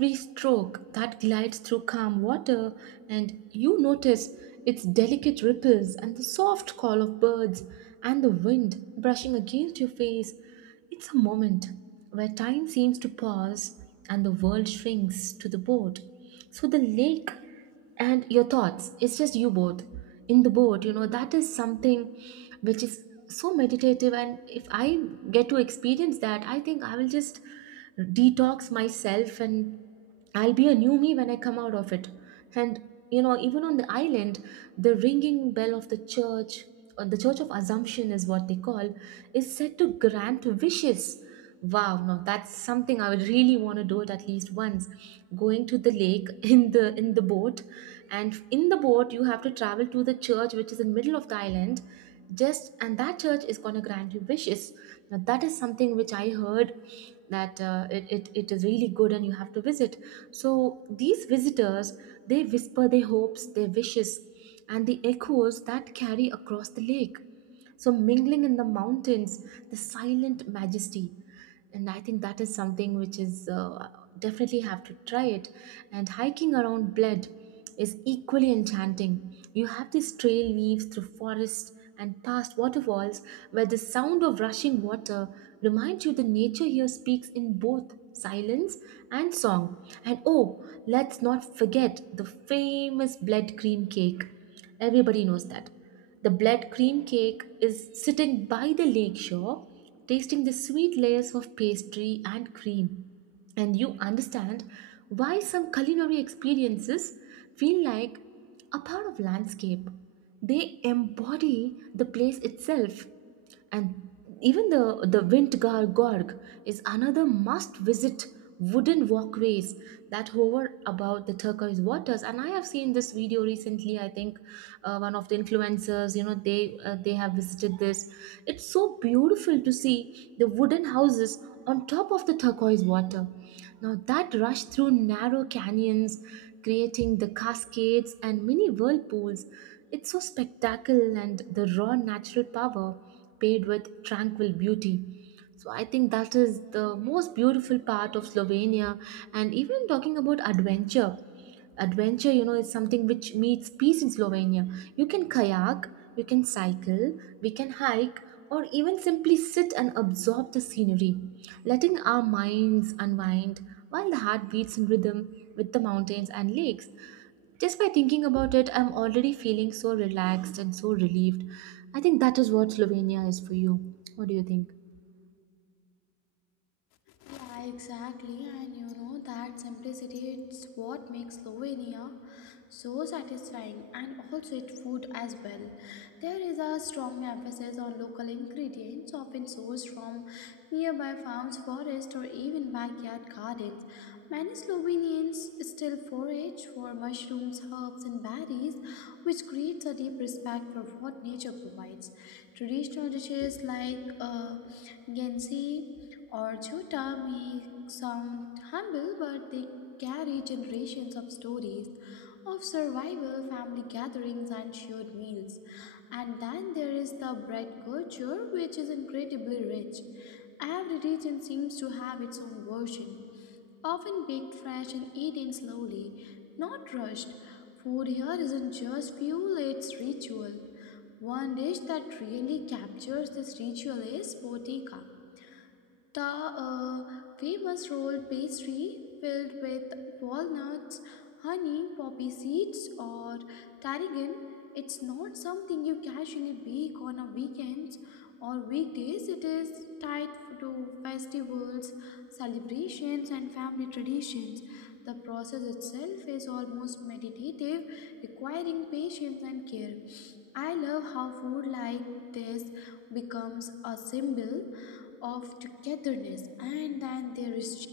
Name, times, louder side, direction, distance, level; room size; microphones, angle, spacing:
voice 1, 0.0-7.8 8.0-10.4 10.6-11.9 12.1-13.7 14.1-17.4 18.0-19.9 20.3-23.0 23.3-29.8 30.3-36.6 37.0-51.9 52.3-62.0 62.3-64.2 64.4-67.1 67.8-71.5 71.7-73.9 74.2-77.3 77.8-81.6 82.0-87.9 88.2-94.3 94.8-95.7 96.2-99.6 100.1-103.1 103.6-108.2 108.7-110.0 110.4-113.1 113.7-118.3 118.6-131.4 131.7-143.0 143.4-145.3 145.6-151.2 151.8-155.9 156.2-158.1 158.5-163.7 163.9-167.2 167.6-174.7, right 21 dB, 70° right, 0.6 m, -27 dB
voice 2, 177.2-205.8 206.3-209.7 210.0-223.6 223.8-235.1 235.4-235.7 236.1-239.9 240.2-244.4 244.7-262.0 262.3-267.9, left 9 dB, 60° left, 2.4 m, -36 dB
25.5 x 23.0 x 9.8 m
supercardioid pair, 90°, 44 cm